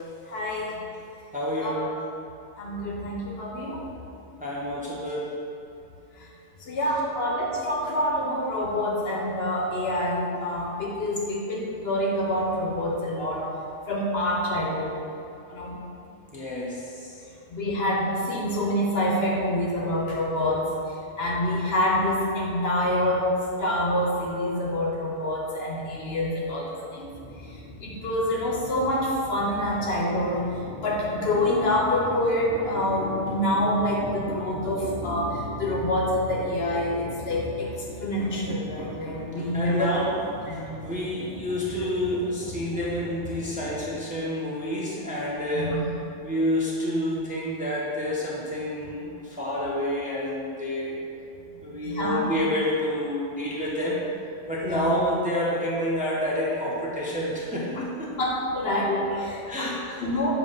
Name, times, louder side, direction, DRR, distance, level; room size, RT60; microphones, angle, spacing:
voice 1, 0.3-0.8 1.6-1.9 2.6-3.8 6.2-6.3 6.6-13.4 13.9-14.9 15.5-15.8 17.5-20.7 21.2-23.3 23.6-27.1 27.8-30.5 30.8-37.7 38.0-39.9 40.5-40.7 45.5-45.8 51.8-52.2 54.6-54.9 58.2-59.7 60.0-60.3, left 1 dB, 60° left, -3 dB, 1.0 m, -26 dB
voice 2, 1.3-1.9 4.4-5.3 16.3-17.1 39.5-40.1 40.5-45.9 46.2-51.0 51.6-54.0 54.5-58.1 59.1-59.2 59.5-60.1, left 1 dB, 10° right, -6 dB, 0.7 m, -28 dB
sound 1, 27.1-43.8, equal, 45° right, 1.7 m, -39 dB
7.1 x 2.5 x 5.3 m, 2.7 s
omnidirectional pair, 1.3 m